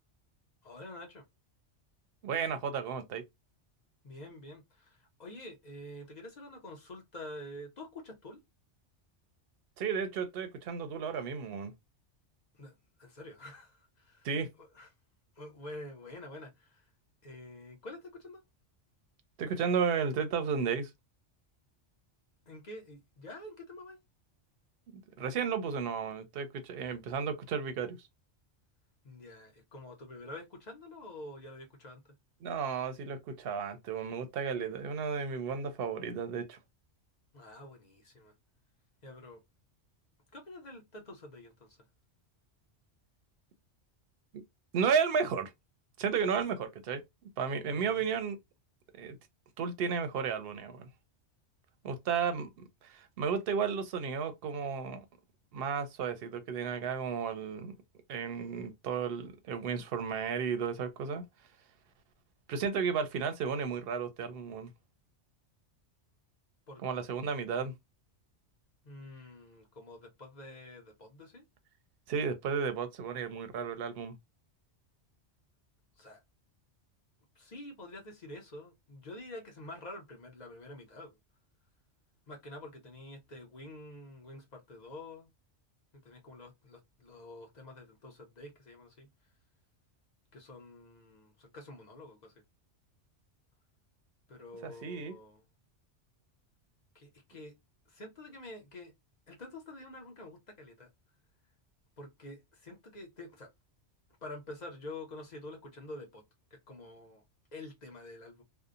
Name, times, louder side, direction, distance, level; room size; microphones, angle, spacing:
voice 1, 0.6-1.2 4.0-8.4 12.5-14.3 14.6-14.9 15.4-16.8 17.2-18.4 22.5-24.0 29.0-32.0 37.3-38.3 39.0-39.4 40.3-41.8 47.7-48.0 66.7-66.8 68.8-71.5 76.0-76.2 77.4-81.1 82.3-85.3 86.0-89.1 90.3-92.3 94.3-95.4 96.9-97.5 97.9-98.9 99.3-100.9 102.0-103.5 104.2-106.2 106.7-107.2 107.5-108.4, left 1 dB, 45° left, 0.7 m, -48 dB
voice 2, 2.2-3.2 9.8-11.7 14.2-14.5 19.4-20.9 24.9-28.0 32.4-36.6 44.3-44.4 44.7-45.5 46.0-47.0 47.4-48.4 48.9-49.2 49.6-50.9 51.8-55.0 55.5-57.7 58.1-61.2 62.5-64.7 66.8-67.7 72.1-74.1 94.6-95.1, right 6 dB, 60° right, 0.7 m, -33 dB
2.7 x 2.1 x 2.3 m
omnidirectional pair, 1.2 m